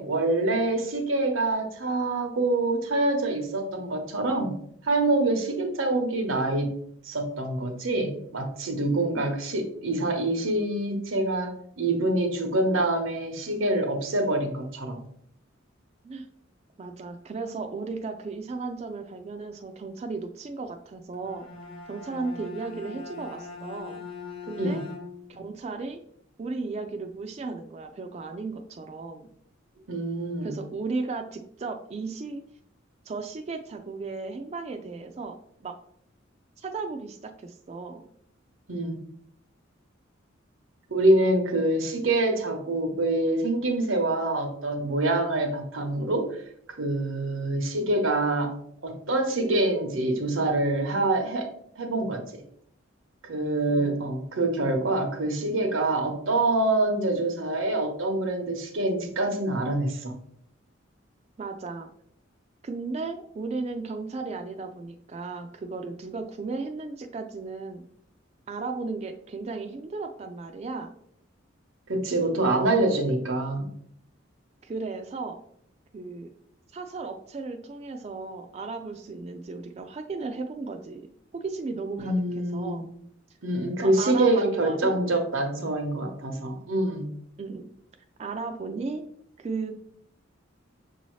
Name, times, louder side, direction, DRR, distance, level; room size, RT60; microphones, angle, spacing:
voice 1, 0.0-4.5 4.8-6.7 7.0-15.0 24.6-24.8 29.9-30.5 38.7-39.0 40.9-46.3 46.7-48.5 48.8-51.5 51.8-52.4 53.2-60.1 71.9-73.7 82.0-82.8 83.4-87.1, right 2 dB, 90° right, 4 dB, 0.9 m, -26 dB
voice 2, 16.8-21.5 21.9-24.0 24.5-24.8 25.3-26.0 26.4-29.3 30.4-32.4 33.1-35.4 35.6-35.7 36.6-38.0 61.4-61.9 62.6-67.8 68.5-70.9 74.6-75.4 75.9-76.3 76.7-81.1 81.3-82.1 82.5-82.8 83.8-85.0 87.4-87.7 88.2-89.0 89.4-89.7, right 4 dB, 35° right, 5 dB, 0.3 m, -35 dB
Bowed string instrument, 21.1-25.4, left 4 dB, 30° left, 0.7 m, -41 dB
6.2 x 2.7 x 3.1 m, 0.66 s
head